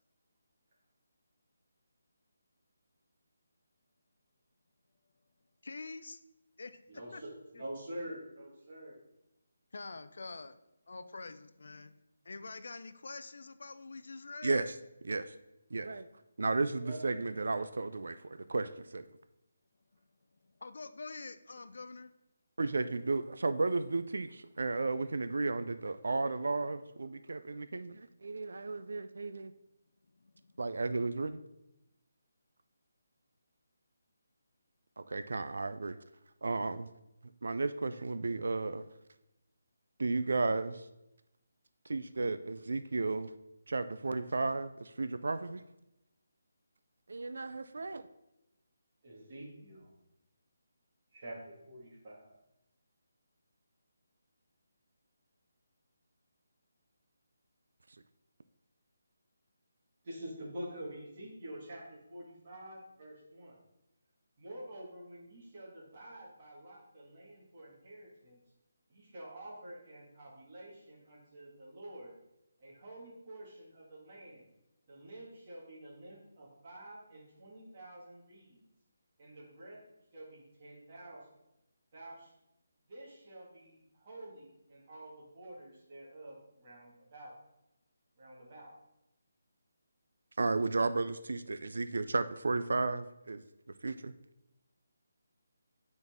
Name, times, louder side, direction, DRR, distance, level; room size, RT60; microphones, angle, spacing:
voice 1, 5.6-6.2 6.6-6.8 7.1-7.2 7.5-7.6 9.7-10.6 10.9-11.9 12.2-14.7 20.6-22.1 30.2-30.5, left 3 dB, 60° left, 10 dB, 0.4 m, -45 dB
voice 2, 6.9-9.0 16.8-17.0 49.0-49.9 51.1-52.4 60.0-63.6 64.4-68.4 68.9-72.1 72.6-74.5 74.9-78.6 79.2-79.8 80.1-81.3 81.9-82.3 82.9-87.4 88.2-88.7, right 1 dB, 30° right, -4 dB, 1.7 m, -48 dB
voice 3, 15.7-16.1 16.4-19.0 22.6-29.5 30.6-31.4 35.1-36.0 36.4-36.9 37.4-38.8 40.0-40.9 41.9-43.3 43.7-45.6 47.1-48.0 90.4-93.4 93.8-94.1, right 3 dB, 70° right, 11 dB, 0.4 m, -33 dB
9.2 x 4.0 x 3.5 m, 0.89 s
hypercardioid pair, 175°, 0 cm